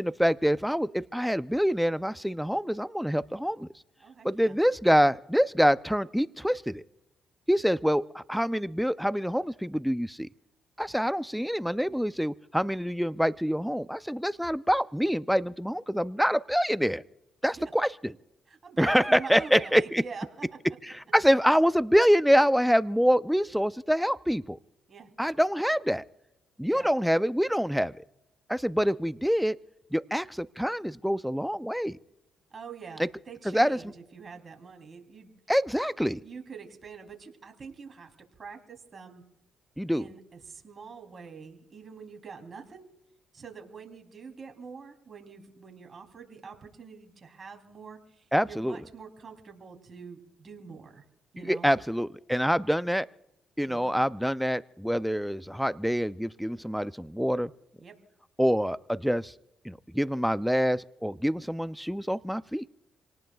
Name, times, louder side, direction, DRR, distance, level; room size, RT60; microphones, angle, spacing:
voice 1, 0.0-3.7 4.2-6.8 7.5-10.3 10.8-17.0 17.4-18.1 18.8-19.8 20.9-24.6 25.2-26.0 26.6-28.0 28.5-29.6 29.9-32.0 33.5-33.8 35.5-36.2 39.8-40.0 48.3-48.8 51.4-53.1 53.6-57.5 58.4-59.3 59.6-62.6, equal, ahead, 15 dB, 0.4 m, -26 dB
voice 2, 4.0-4.6 17.5-17.6 18.5-20.4 24.9-25.1 26.6-26.9 32.5-35.3 36.2-38.1 38.4-39.2 39.9-42.9 43.3-51.0 51.3-51.7 53.6-54.0 57.8-57.9, right 5 dB, 40° right, 4 dB, 3.2 m, -45 dB
28.0 x 18.5 x 2.3 m, 0.91 s
cardioid pair, 90°, 0 cm